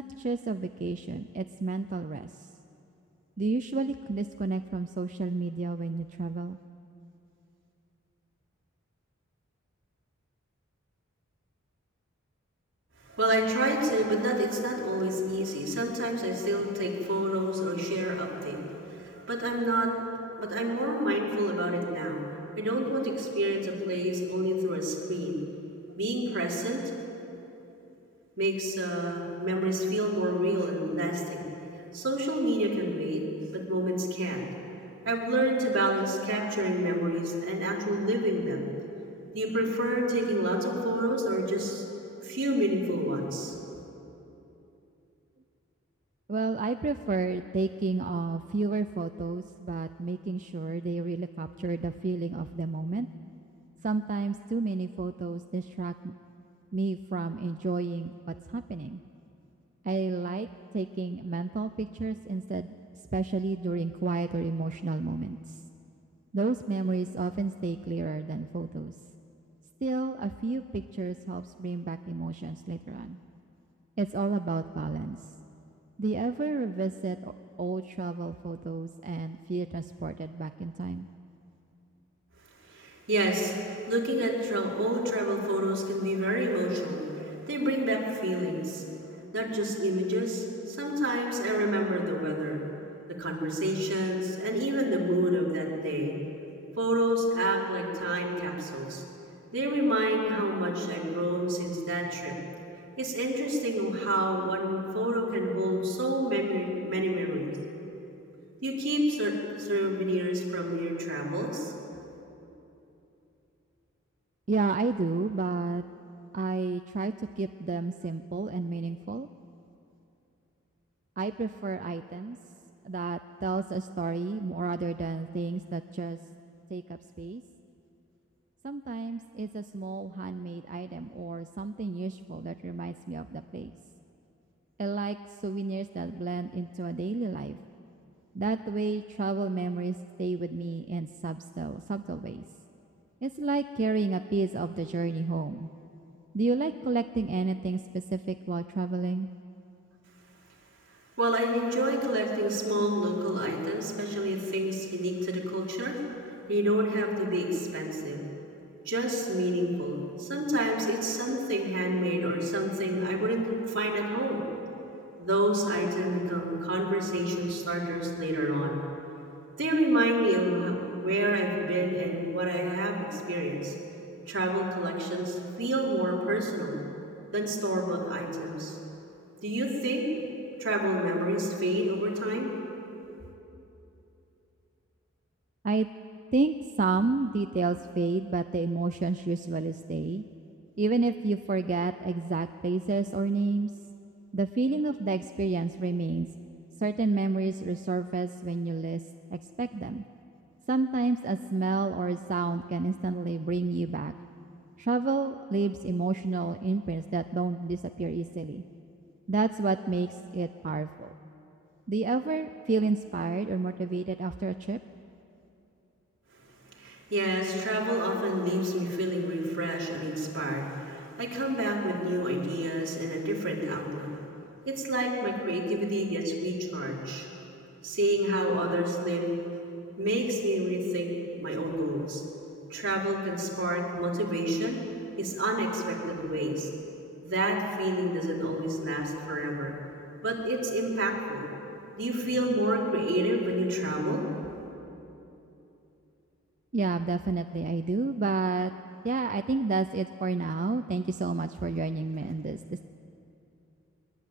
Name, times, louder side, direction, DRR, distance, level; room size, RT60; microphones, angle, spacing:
voice 1, 0.0-2.3 3.4-6.6 46.3-53.1 53.8-56.1 56.7-58.1 58.5-59.0 59.8-60.5 60.7-62.7 63.1-65.4 66.3-68.9 69.8-73.2 74.0-75.2 76.0-77.3 77.6-81.1 114.5-115.8 116.3-119.3 121.2-122.4 122.8-126.2 126.7-126.8 127.2-127.4 128.6-133.7 134.8-135.2 135.4-137.6 138.3-142.4 143.2-145.7 146.3-147.8 148.1-149.3 185.6-185.9 186.3-190.2 190.8-193.7 194.3-196.3 196.8-199.0 199.3-200.0 200.7-204.1 204.8-208.6 209.3-211.1 211.9-214.8 246.7-248.7 249.0-252.6, right 3 dB, 35° right, 11 dB, 0.5 m, -30 dB
voice 2, 13.1-18.6 18.9-19.9 20.3-22.2 22.6-25.4 26.0-26.8 28.4-31.5 31.9-33.2 33.5-34.4 35.0-38.7 39.3-41.8 42.2-43.5 82.7-83.5 83.9-88.8 89.3-92.6 93.2-96.1 96.8-99.0 99.5-102.3 103.0-107.5 108.6-111.7 151.2-156.0 156.5-158.2 158.8-164.4 165.2-168.8 169.6-173.7 174.3-176.8 177.3-178.8 179.4-180.2 180.6-182.5 216.8-224.1 224.7-227.2 227.8-229.3 230.0-231.1 231.3-232.2 232.7-234.8 235.2-236.7 237.2-239.7 240.2-241.5 242.0-244.2, right 1 dB, 60° right, -2 dB, 4.7 m, -29 dB
22.5 x 22.0 x 9.3 m, 2.9 s
head